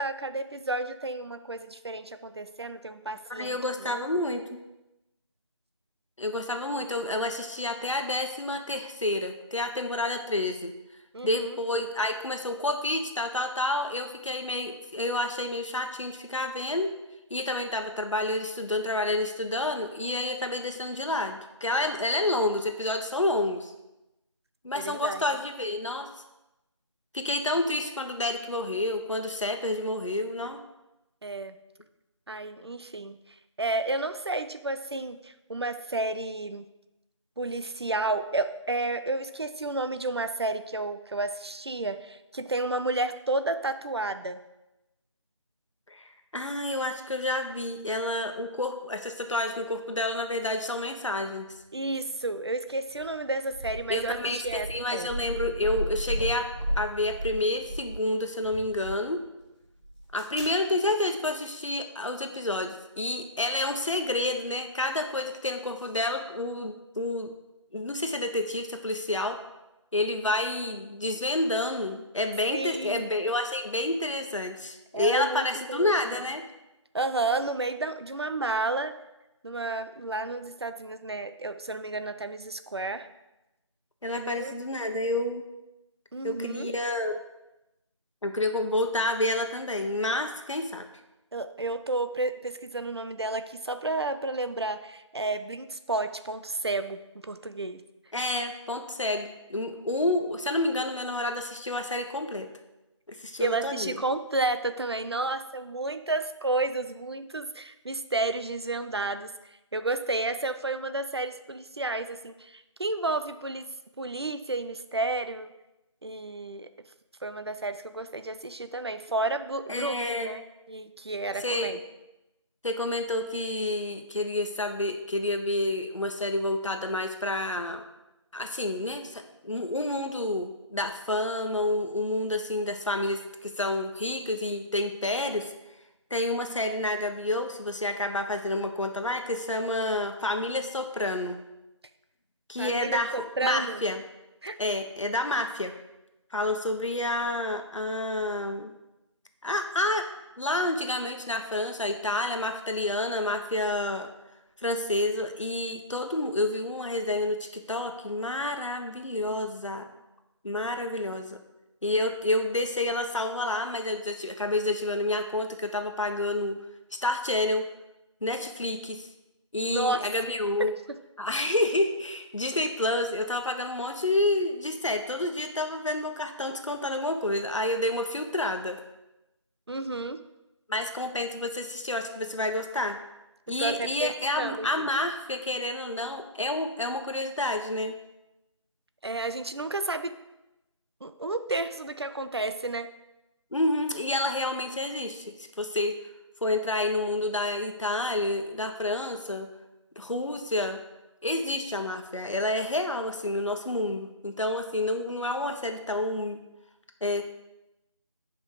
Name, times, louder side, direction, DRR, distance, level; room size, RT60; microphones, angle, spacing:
voice 1, 0.0-4.1 11.1-11.6 24.7-25.3 31.2-31.5 32.3-33.2 33.6-36.6 37.4-44.4 51.7-55.1 72.5-73.1 74.9-76.1 76.9-78.9 79.4-83.1 84.2-84.5 86.1-86.7 91.3-97.8 103.4-109.3 109.7-113.6 114.0-115.5 116.0-116.7 117.2-120.4 120.7-121.8 142.6-143.8 144.4-144.6 169.6-170.1 170.9-171.0 179.7-180.2 183.5-184.9 189.0-190.2 191.0-192.9, right 2 dB, 55° right, 10 dB, 0.5 m, -31 dB
voice 2, 3.3-4.6 6.2-10.7 11.2-16.9 17.3-23.7 24.6-26.1 27.1-30.6 45.9-46.0 46.3-51.5 53.9-56.5 56.8-59.2 60.1-67.3 67.7-69.4 69.9-76.4 84.0-85.4 86.2-87.2 88.2-90.9 98.1-102.5 103.1-104.0 119.7-120.3 121.4-121.8 122.6-127.8 128.3-135.5 136.1-141.4 142.5-144.0 144.6-145.7 146.3-148.7 149.4-150.1 150.4-154.1 154.6-159.9 160.4-161.4 161.8-166.6 167.0-167.7 168.2-169.1 169.5-170.7 171.2-178.8 180.7-183.0 183.5-187.9 193.5-196.0 196.4-199.5 200.0-200.8 201.2-206.4 207.0-207.4, left 2 dB, 75° left, 6 dB, 1.1 m, -29 dB
sound 1, 52.9-53.1 53.5-58.0 58.4-58.9 59.8-60.4, equal, 10° right, 2.5 m, -34 dB
8.7 x 5.3 x 4.9 m, 0.96 s
figure-of-eight pair, 170°, 16 cm